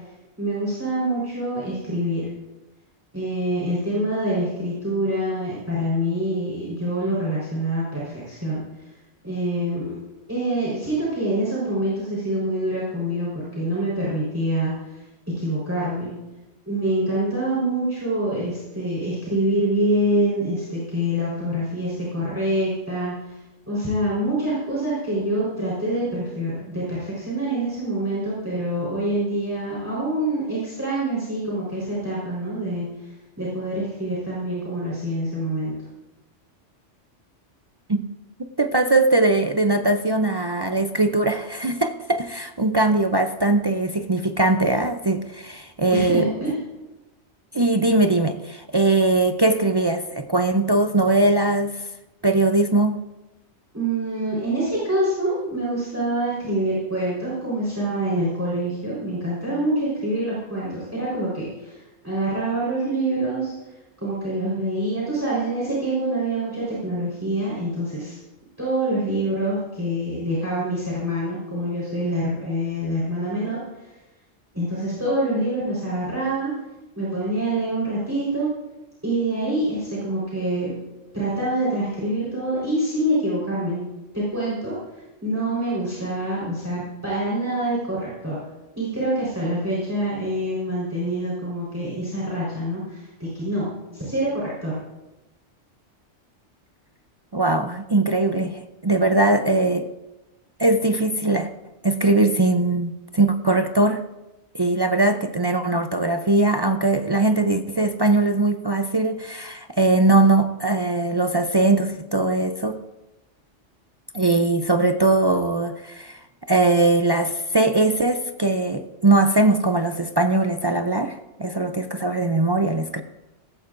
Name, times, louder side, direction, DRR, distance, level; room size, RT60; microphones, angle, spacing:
voice 1, 0.4-2.3 3.1-8.9 9.2-10.0 10.3-15.0 15.4-16.1 16.7-23.3 23.7-33.1 33.4-35.7 45.9-46.6 53.7-63.5 64.0-68.2 68.6-73.8 74.5-76.5 76.9-78.5 79.0-80.7 81.1-83.9 84.1-88.4 88.8-93.7 93.9-94.7, right 1 dB, 10° right, -7 dB, 4.2 m, -26 dB
voice 2, 38.6-46.3 47.5-51.9 52.2-53.0 97.3-99.9 100.6-101.5 101.8-104.0 104.5-112.8 114.1-116.2 116.5-123.0, right 2 dB, 35° right, 6 dB, 0.4 m, -20 dB
17.0 x 15.0 x 2.6 m, 1.0 s
omnidirectional pair, 1.2 m